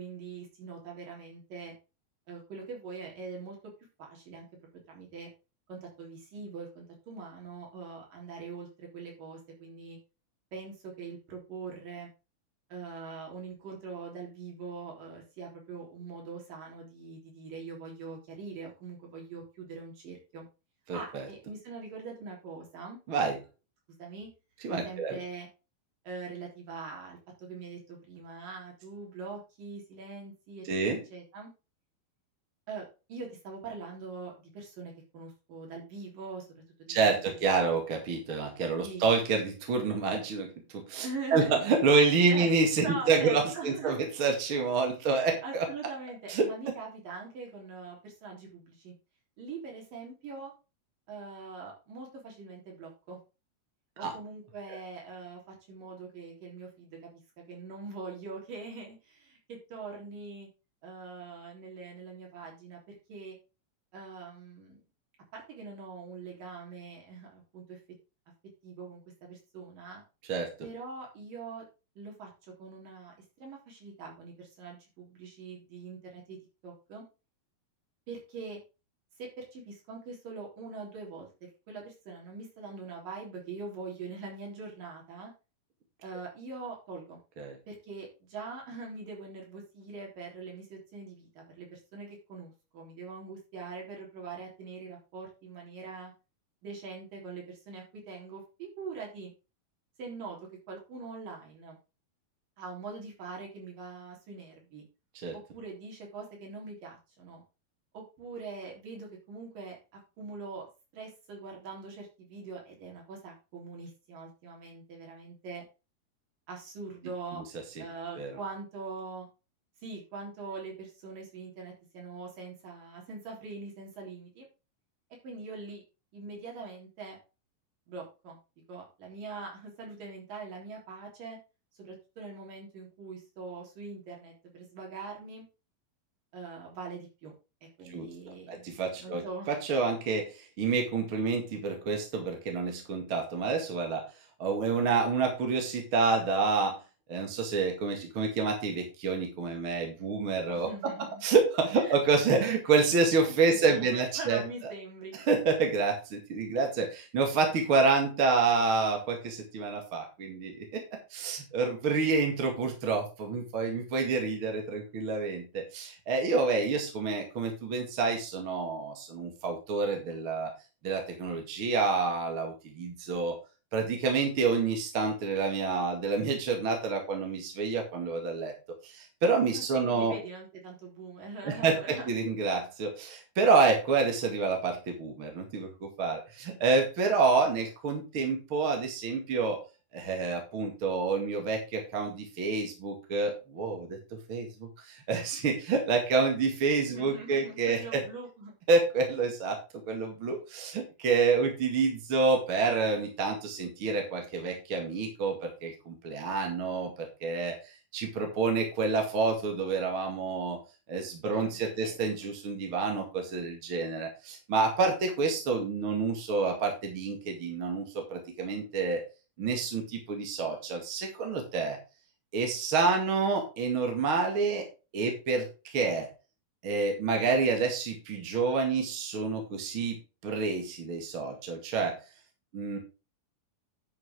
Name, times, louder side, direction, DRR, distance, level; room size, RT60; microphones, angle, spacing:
voice 1, 0.0-1.7 2.3-3.6 4.0-4.5 4.9-5.3 5.7-10.0 10.5-12.1 12.7-20.5 20.9-23.0 24.0-24.3 24.8-25.5 26.1-30.7 31.1-31.5 32.7-32.8 33.1-37.7 38.8-39.1 41.0-41.7 42.0-42.5 42.8-44.1 45.4-49.0 49.4-50.5 51.1-53.2 54.0-57.1 57.4-60.5 60.8-63.4 63.9-64.8 65.3-67.8 68.6-70.0 70.6-71.6 72.0-72.3 72.6-76.4 76.6-77.0 78.1-78.6 79.2-85.3 86.0-87.2 87.7-96.1 96.6-99.3 100.0-100.4 100.7-101.8 102.6-104.8 105.3-107.4 107.9-110.7 110.9-115.7 116.5-117.4 117.8-119.3 119.8-124.5 125.2-125.8 126.1-127.2 127.9-128.4 128.7-131.4 131.7-135.4 136.3-137.3 137.6-138.7 139.0-139.5 150.5-151.2 151.7-152.0 153.2-155.1 179.5-182.2 196.9-198.5 211.3-212.3, right 4 dB, 65° right, -1 dB, 5.3 m, -43 dB
voice 2, 20.9-21.2 23.1-23.4 24.6-25.2 30.7-31.0 36.9-41.1 41.3-45.7 46.3-46.5 54.0-54.1 54.7-54.8 70.3-70.5 87.4-87.6 105.1-105.3 117.3-117.4 117.8-117.9 118.2-118.4 137.9-139.2 139.5-144.1 144.4-146.8 147.1-150.9 151.2-154.4 155.3-160.8 161.1-170.5 170.8-173.3 173.7-178.5 178.8-180.2 181.4-189.6 189.9-194.0 194.3-198.0 198.7-199.6 199.9-210.6 210.9-219.0 219.4-221.8 222.3-224.7 224.9-226.1 226.6-230.0 230.2-232.0 232.5-232.8, right 4 dB, 40° right, 3 dB, 2.5 m, -28 dB
11.0 x 7.1 x 3.7 m, 0.30 s
omnidirectional pair, 4.2 m